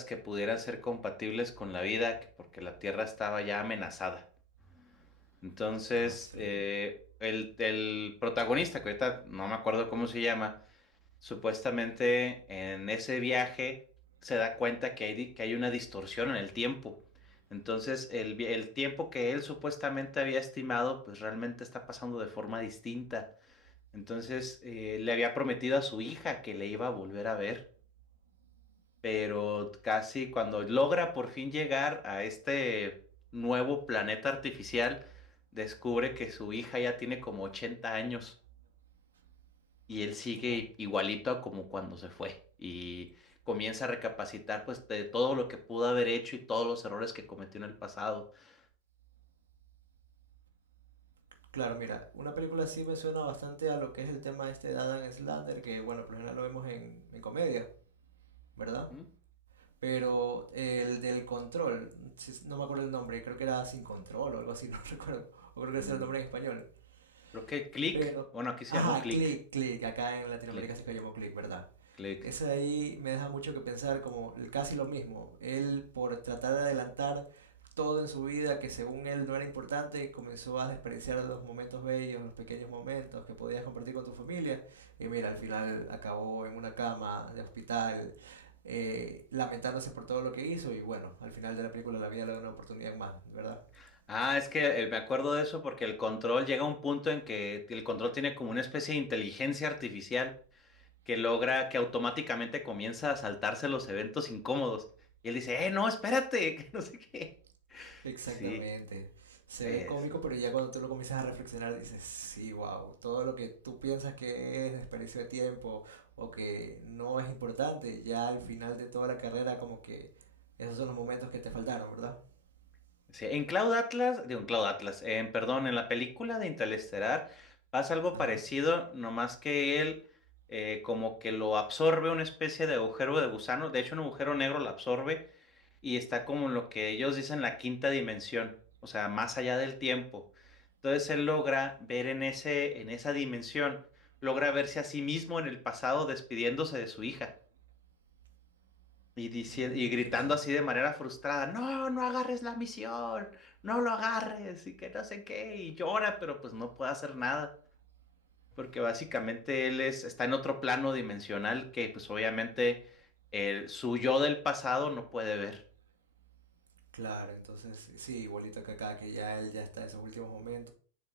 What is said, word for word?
que pudieran ser compatibles con la vida, porque la Tierra estaba ya amenazada. Entonces, eh, el, el protagonista, que ahorita no me acuerdo cómo se llama, supuestamente en ese viaje se da cuenta que hay, que hay una distorsión en el tiempo. Entonces, el, el tiempo que él supuestamente había estimado, pues realmente está pasando de forma distinta. Entonces, eh, le había prometido a su hija que le iba a volver a ver. Pero casi cuando logra por fin llegar a este nuevo planeta artificial, descubre que su hija ya tiene como ochenta años. Y él sigue igualito a como cuando se fue. Y comienza a recapacitar pues de todo lo que pudo haber hecho y todos los errores que cometió en el pasado. Claro, mira, una película así me suena bastante a lo que es el tema este de Adam Sandler, que bueno, por lo general lo vemos en, en comedia, ¿verdad? ¿Mm? Pero el del control, no me acuerdo el nombre, creo que era Sin Control o algo así, no recuerdo, o creo que ese es el nombre en español. Creo que Click, pero, bueno, aquí se llama ah, Click. Click, Click, acá en Latinoamérica Click. Se llamó Click, ¿verdad? Click. Ese de ahí me deja mucho que pensar, como casi lo mismo. Él, por tratar de adelantar todo en su vida que según él no era importante, comenzó a despreciar los momentos bellos, los pequeños momentos que podías compartir con tu familia. Y mira, al final acabó en una cama de hospital, eh, lamentándose por todo lo que hizo. Y bueno, al final de la película la vida le da una oportunidad más, ¿verdad? Ah, es que me acuerdo de eso porque el control llega a un punto en que el control tiene como una especie de inteligencia artificial que logra que automáticamente comienza a saltarse los eventos incómodos. Y él dice, eh, no, espérate, que no sé qué. Exactamente. Sí. Se ve cómico, pero ya cuando tú lo comienzas a reflexionar dices, sí, wow, todo lo que tú piensas que es desperdicio de tiempo o que no es importante, ya al final de toda la carrera como que esos son los momentos que te faltaron, ¿verdad? Sí, en Cloud Atlas, digo, en Cloud Atlas, eh, perdón, en la película de Interestelar pasa algo parecido, nomás que él eh, como que lo absorbe una especie de agujero de gusano, de hecho un agujero negro lo absorbe y está como en lo que ellos dicen la quinta dimensión, o sea, más allá del tiempo. Entonces él logra ver en, ese, en esa dimensión, logra verse a sí mismo en el pasado despidiéndose de su hija. Y, diciendo, y gritando así de manera frustrada, no, no agarres la misión, no lo agarres, y que no sé qué, y llora, pero pues no puede hacer nada. Porque básicamente él es, está en otro plano dimensional que pues obviamente el, su yo del pasado no puede ver. Claro, entonces sí, igualito que acá, que ya él ya está en esos últimos momentos.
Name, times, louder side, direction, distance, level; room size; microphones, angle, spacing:
voice 1, 0.0-2.2 2.5-4.2 5.4-6.9 7.2-10.5 11.2-13.8 14.2-16.9 17.5-23.2 23.9-27.6 29.0-32.9 33.3-35.0 35.5-38.3 39.9-43.1 43.5-48.5 58.9-59.0 65.8-66.1 67.3-68.0 68.3-69.2 70.5-70.6 72.0-72.2 93.8-100.3 101.1-104.8 105.2-107.3 107.7-108.0 108.3-108.6 109.6-109.9 123.1-130.0 130.5-135.2 135.8-138.5 138.8-140.2 140.8-143.8 144.2-147.3 149.2-157.5 158.6-162.8 163.3-165.6, left 3 dB, 20° left, 1.0 m, -33 dB
voice 2, 5.9-6.6 40.3-40.6 51.5-57.7 58.6-58.9 59.8-66.6 67.1-67.5 67.9-68.2 68.7-71.6 72.2-77.5 77.8-93.6 107.8-120.1 120.6-122.1 128.1-128.4 149.5-150.4 166.9-170.7, right 5 dB, 65° right, 0.8 m, -36 dB
6.5 x 3.8 x 4.0 m
figure-of-eight pair, 90°, 0 cm